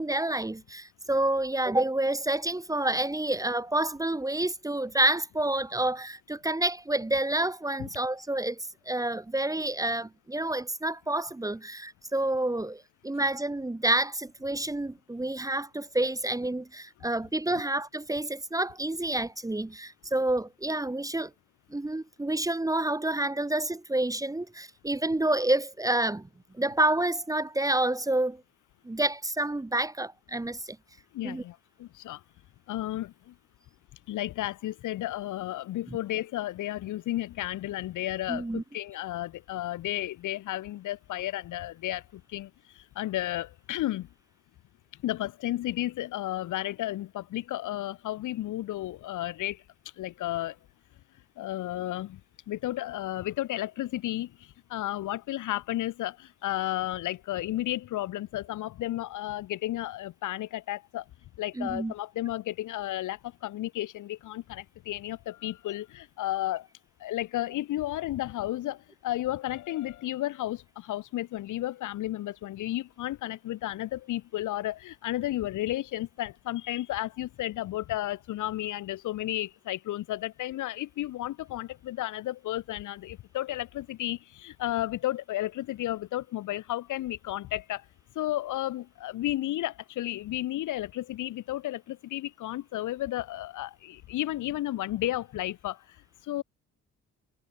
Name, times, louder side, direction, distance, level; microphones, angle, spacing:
voice 1, 0.0-8.6 8.9-21.3 21.7-26.3 26.6-28.4 28.8-30.8 31.2-31.4 38.3-38.6 61.6-61.9, right 1 dB, 10° right, 1.1 m, -28 dB
voice 2, 31.1-32.2 32.7-33.3 34.1-44.1 45.0-49.6 50.0-50.6 51.4-52.2 52.5-61.1 61.4-66.7 67.0-87.9 88.2-96.0 96.2-96.4, left 14 dB, 80° left, 2.0 m, -33 dB
cardioid pair, 90°, 30 cm